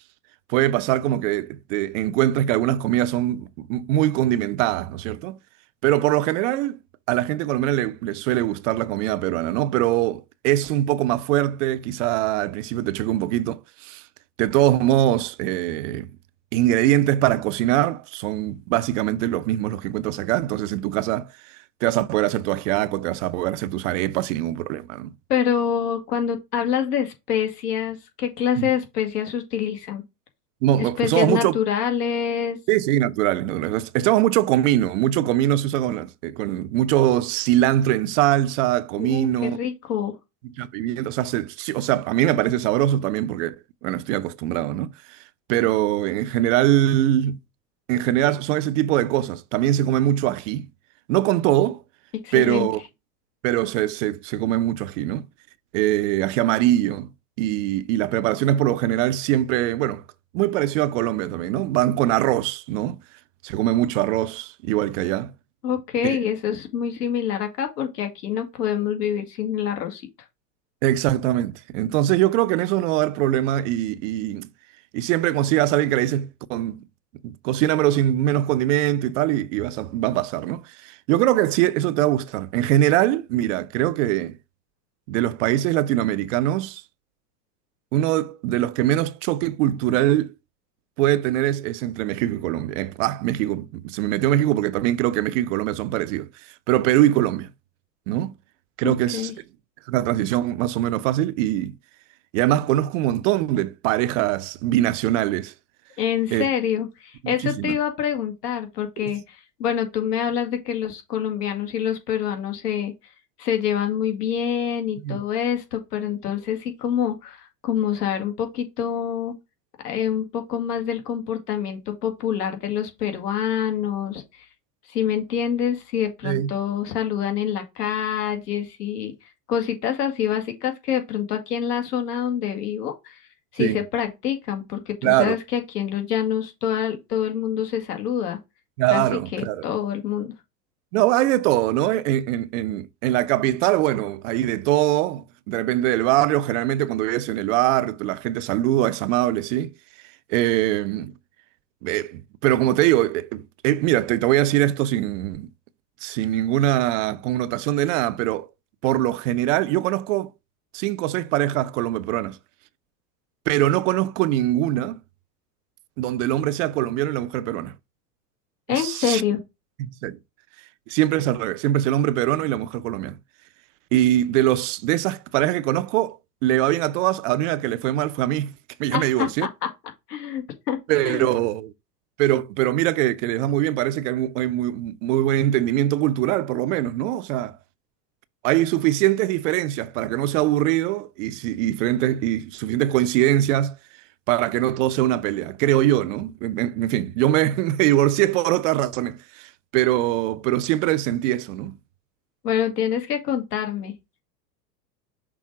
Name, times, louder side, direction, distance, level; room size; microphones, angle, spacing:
voice 1, 0.5-5.4 5.8-6.8 7.1-14.0 14.4-16.1 16.5-25.1 28.6-28.7 30.6-31.5 32.7-39.6 40.6-43.6 43.8-45.2 45.5-47.4 47.9-50.7 51.1-51.8 52.3-52.8 53.4-55.2 55.7-57.1 57.4-60.0 60.3-63.0 63.4-65.3 66.0-66.2 70.8-74.5 74.9-76.8 77.2-84.4 85.1-86.8 87.9-90.3 91.0-96.3 96.7-97.5 98.1-98.3 98.8-99.3 99.9-101.7 102.3-105.5 106.3-106.5 107.2-107.8 115.0-115.2 126.2-126.5 133.6-133.8 135.0-135.4 138.8-139.6 140.9-149.7 150.3-151.1 151.8-155.5 156.0-158.5 158.8-160.3 160.7-162.4 163.5-165.0 166.0-167.7 168.7-169.2 169.8-170.2 170.9-173.2 173.9-178.5 178.8-179.5 180.9-181.7 182.2-187.6 188.4-193.8 194.3-201.8, right 14 dB, 50° right, 0.7 m, -22 dB
voice 2, 25.3-30.0 30.8-32.6 39.0-40.2 52.2-52.7 65.6-70.0 98.8-99.3 106.0-112.9 113.4-119.3 119.8-124.2 124.9-129.1 129.5-133.2 133.5-138.4 138.9-139.0 139.3-140.3 168.7-169.4 178.9-179.3 179.6-179.7 180.1-181.3 202.4-203.9, left 9 dB, 70° left, 2.1 m, -26 dB
6.1 x 3.5 x 4.6 m
hypercardioid pair, 105°, 49 cm